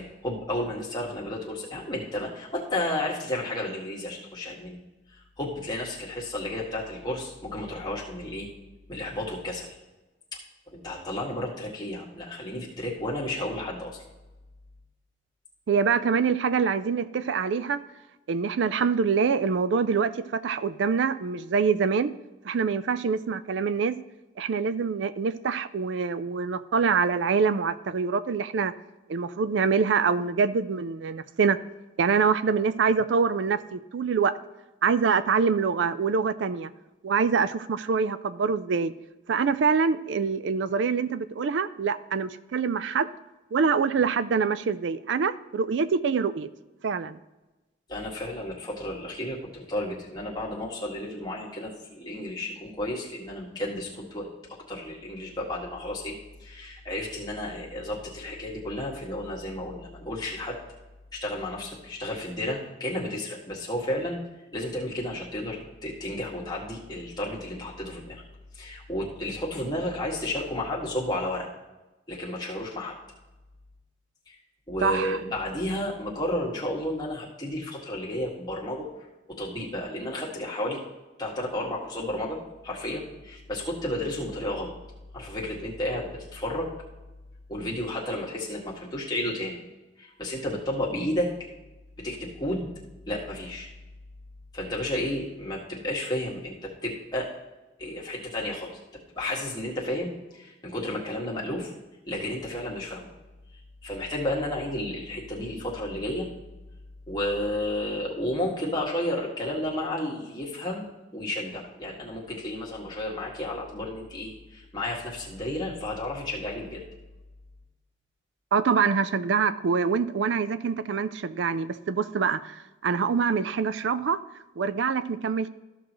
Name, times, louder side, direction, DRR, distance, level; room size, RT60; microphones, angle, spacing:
voice 1, 0.0-4.8 5.1-8.5 8.9-9.7 10.7-14.0 47.9-60.6 61.1-64.2 64.5-68.2 68.5-71.5 72.1-72.9 74.3-74.4 74.7-78.9 79.3-80.8 81.2-84.7 85.1-86.7 87.5-89.6 90.0-91.3 92.0-92.7 93.1-93.7 94.5-97.3 97.8-98.8 99.1-101.7 102.1-103.1 103.8-106.3 107.1-116.8, left 1 dB, 20° left, -4 dB, 1.8 m, -32 dB
voice 2, 15.7-17.8 18.3-22.2 22.4-24.0 24.4-28.7 29.1-31.6 32.0-34.3 34.8-36.7 37.0-38.9 39.3-43.1 43.5-46.5 46.8-47.2 74.8-75.2 118.5-124.2 124.6-125.5, right 5 dB, 80° right, 14 dB, 0.4 m, -25 dB
14.0 x 6.2 x 3.1 m, 1.1 s
head